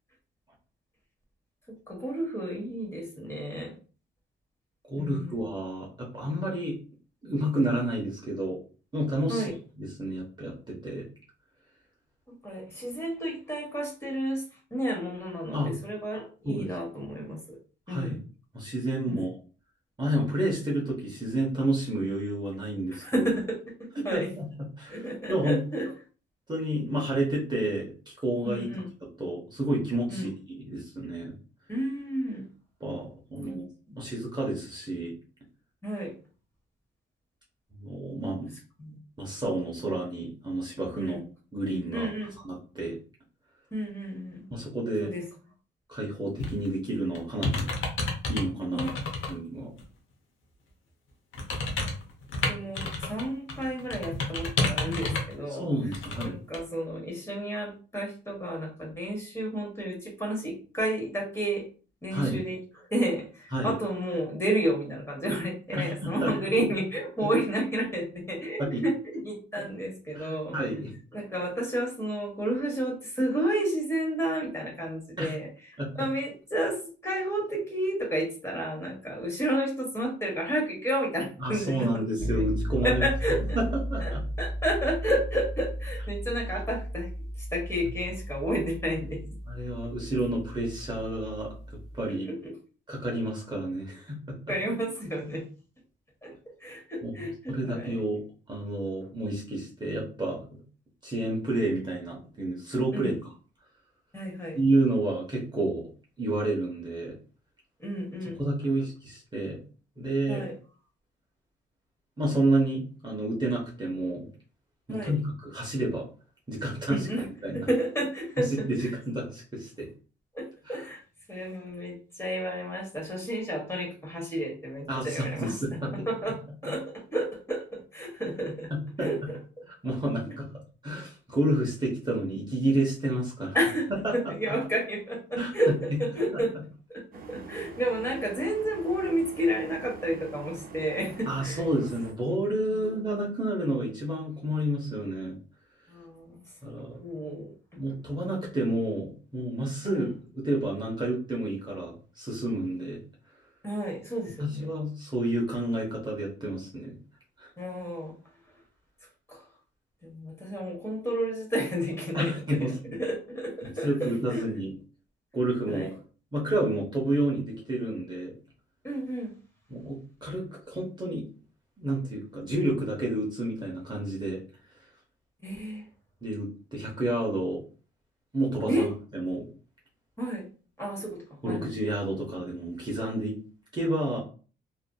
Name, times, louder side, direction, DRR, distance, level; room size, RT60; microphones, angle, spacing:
voice 1, 1.9-3.7 5.0-5.3 9.3-9.5 12.3-14.4 14.7-17.6 17.9-18.2 19.1-19.2 22.9-23.6 24.0-24.3 24.9-25.9 28.4-28.9 30.1-30.3 31.7-32.5 33.4-34.0 35.8-36.1 38.8-39.0 41.0-41.2 41.9-42.3 43.7-44.5 45.0-45.2 48.7-48.9 52.5-55.7 56.2-61.6 62.0-62.6 62.9-70.6 71.1-75.5 75.9-81.9 82.3-82.4 82.8-83.6 84.0-87.1 87.5-89.2 92.1-92.5 94.5-95.4 96.2-96.3 96.6-98.0 102.9-103.1 104.1-104.6 107.8-108.4 110.3-110.5 114.9-115.1 116.9-117.2 117.5-118.9 120.3-121.0 121.3-125.5 126.1-126.8 127.1-128.7 129.0-129.4 130.2-130.3 133.5-136.5 136.9-141.6 142.7-142.8 145.9-146.3 147.0-147.8 149.8-150.1 153.6-154.7 157.6-158.1 159.3-159.5 160.0-162.7 163.0-164.5 165.7-165.9 168.8-169.3 175.4-175.8 178.7-178.9 180.2-180.4 180.8-181.7, right 1 dB, 15° left, -1 dB, 1.2 m, -31 dB
voice 2, 4.9-6.8 7.2-8.6 8.9-9.5 9.8-11.1 15.5-15.7 16.4-16.7 17.9-18.2 18.5-19.4 20.0-23.3 24.0-24.5 24.8-25.6 26.5-28.7 29.0-31.3 32.8-33.6 33.9-35.1 37.8-38.5 39.2-41.2 41.5-42.1 42.4-43.0 44.5-45.1 45.9-47.7 48.3-48.9 49.3-49.7 55.5-56.4 62.1-62.4 63.5-63.8 65.7-66.3 68.6-68.8 70.1-70.9 75.2-75.4 75.8-75.9 81.4-83.0 83.5-84.2 89.5-91.5 92.0-92.3 92.9-94.4 97.0-97.2 97.5-98.2 98.5-100.6 101.0-103.3 104.6-105.9 106.2-107.2 108.4-109.6 110.0-110.5 112.2-114.3 114.9-116.0 116.5-117.1 117.4-117.7 118.4-119.9 120.7-120.8 124.9-126.1 126.6-126.7 128.7-129.1 129.8-130.5 130.8-133.6 134.0-134.5 135.4-135.5 136.3-136.4 141.3-145.4 146.6-147.0 147.7-150.1 150.3-153.0 154.4-157.0 157.4-157.5 162.1-162.9 163.8-164.8 165.3-165.9 166.3-168.3 169.7-171.2 171.8-174.4 176.2-177.6 178.3-178.9 179.1-179.5 181.4-183.4 183.7-184.2, right 1 dB, 20° right, -2 dB, 0.8 m, -30 dB
sound 1, 46.4-46.7 47.1-48.4 48.8-49.3 49.8-49.9 51.3-53.2 53.5-55.3 55.9-56.3 56.5-56.6, left 3 dB, 80° left, 0.7 m, -30 dB
sound 2, 82.2-92.0, equal, 35° left, 1.2 m, -35 dB
sound 3, 137.1-142.1, right 5 dB, 45° right, 0.5 m, -44 dB
2.5 x 2.5 x 2.2 m, 0.38 s
cardioid pair, 85°, 20 cm